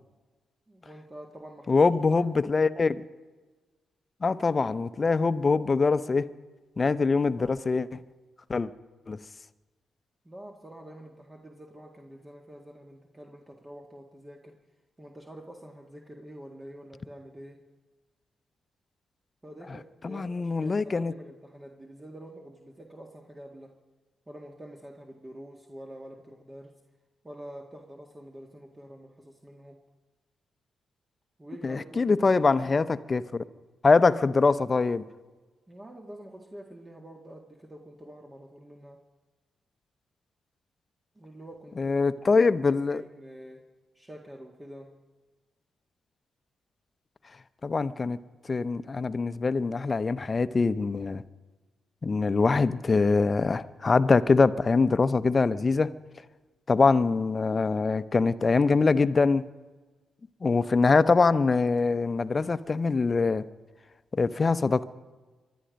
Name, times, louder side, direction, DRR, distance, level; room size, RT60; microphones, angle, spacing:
voice 1, 0.7-2.3 7.4-7.6 10.2-14.6 15.0-17.6 19.4-23.7 24.3-26.8 27.2-29.8 31.4-32.9 35.7-39.0 41.2-43.7 43.9-44.9, right 1 dB, 25° right, 1 dB, 1.8 m, -47 dB
voice 2, 1.7-3.0 4.2-6.3 6.8-8.0 8.5-8.7 9.1-9.2 20.0-21.1 31.6-33.4 33.8-35.0 41.8-43.0 47.6-48.2 48.5-51.2 52.0-55.9 56.7-59.4 60.4-63.4 64.1-64.8, left 4 dB, 40° left, 15 dB, 0.7 m, -23 dB
24.5 x 10.5 x 5.3 m, 1.3 s
hypercardioid pair, 45°, 0 cm